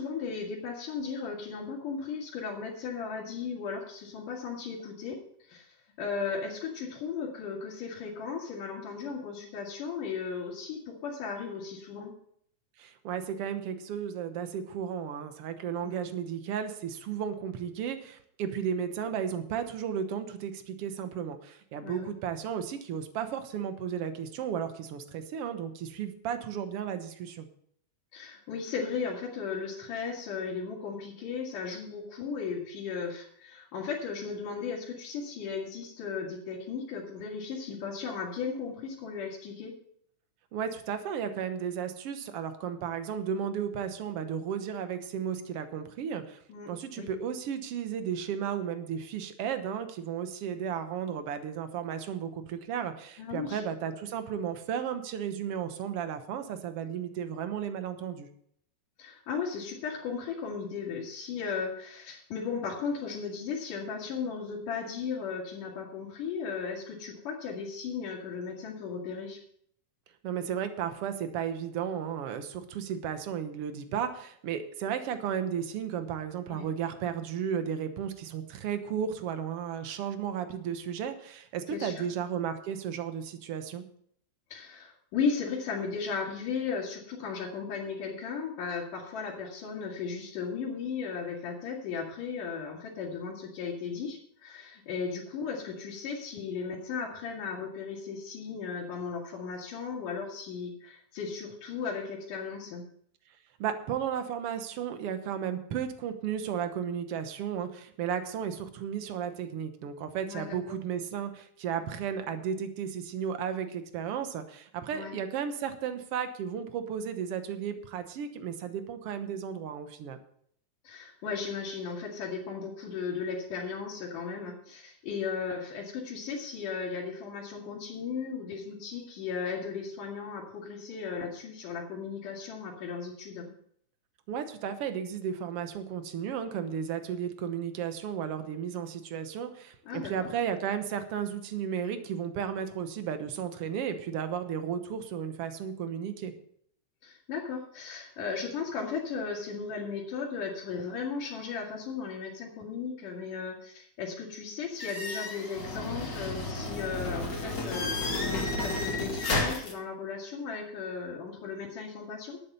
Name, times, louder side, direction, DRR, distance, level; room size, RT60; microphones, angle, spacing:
voice 1, 0.0-5.2 5.5-5.7 6.0-12.1 15.8-16.0 21.8-22.1 28.1-39.8 46.5-46.7 47.0-47.1 53.2-53.6 59.0-69.4 76.5-76.7 81.7-82.0 84.5-102.8 110.2-110.6 114.9-115.2 120.8-133.5 139.9-140.3 147.0-162.4, left 5 dB, 85° left, -6 dB, 3.5 m, -36 dB
voice 2, 12.8-27.5 40.5-58.3 70.2-83.8 103.6-120.2 134.3-146.3, right 8 dB, 60° right, 9 dB, 1.7 m, -34 dB
sound 1, 154.8-159.7, left 2 dB, 40° left, 2.5 m, -32 dB
12.0 x 8.9 x 5.5 m, 0.65 s
omnidirectional pair, 3.6 m